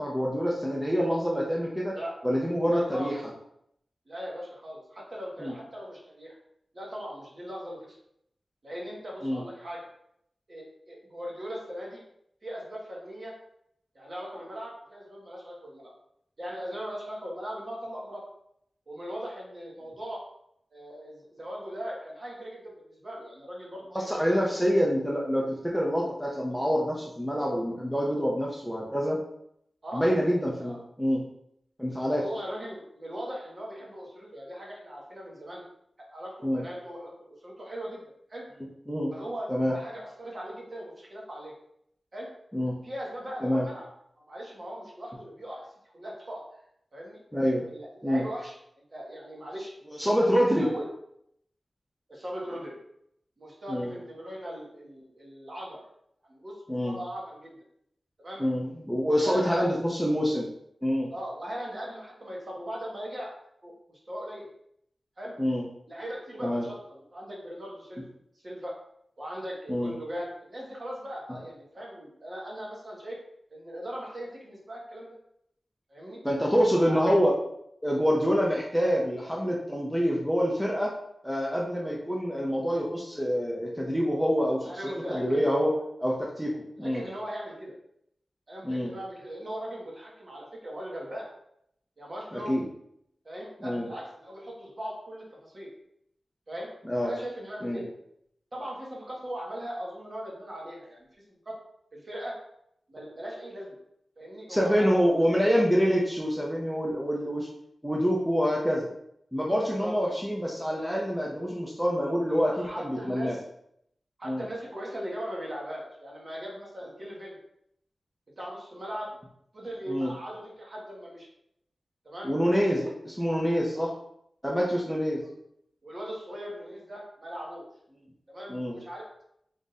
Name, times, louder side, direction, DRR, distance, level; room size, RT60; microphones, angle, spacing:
voice 1, 0.0-2.0 2.2-3.2 5.4-5.5 9.2-9.4 23.9-29.2 29.9-31.2 31.8-32.2 36.4-36.6 38.9-39.1 39.5-39.7 42.5-42.8 43.4-43.7 47.3-47.7 48.0-48.2 49.9-50.7 53.7-53.9 56.7-57.0 58.4-60.5 60.8-61.1 65.4-65.6 66.4-66.7 69.7-69.9 76.2-77.3 77.8-80.9 81.2-84.7 85.1-85.7 86.0-87.0 88.6-88.9 92.3-92.6 93.6-93.9 96.8-97.1 97.6-97.8 104.5-107.5 107.8-108.9 109.3-113.4 114.2-114.5 119.9-120.1 122.2-123.9 124.4-125.2 128.5-128.8, equal, ahead, -3 dB, 0.7 m, -26 dB
voice 2, 2.7-3.2 4.1-6.4 6.7-8.0 8.6-9.8 10.5-12.0 12.4-13.3 13.9-15.9 16.4-18.2 18.9-20.2 20.7-24.0 24.4-24.5 29.8-30.1 30.6-30.8 32.2-35.6 36.0-38.0 38.3-38.5 39.1-41.5 42.1-42.3 42.8-43.9 44.3-45.7 45.9-46.4 46.9-47.2 47.7-49.7 50.2-50.9 52.1-52.8 53.4-55.8 56.2-57.6 58.2-58.4 59.2-59.8 61.1-63.3 63.6-64.5 65.2-65.3 65.9-68.1 68.4-68.7 69.2-73.2 73.5-75.2 75.9-76.2 76.8-77.0 84.6-85.5 86.8-87.7 88.5-91.3 92.0-92.5 93.2-95.7 96.5-96.7 97.0-97.9 98.5-101.5 101.9-102.4 102.9-103.8 104.2-104.9 109.6-110.0 112.4-113.4 114.2-117.4 118.4-119.1 119.5-121.3 122.0-122.3 122.8-122.9 123.7-123.8 125.1-125.3 125.8-127.6 128.3-129.1, equal, 45° right, -3 dB, 1.3 m, -39 dB
3.6 x 2.6 x 4.0 m, 0.73 s
wide cardioid pair, 90°, 0 cm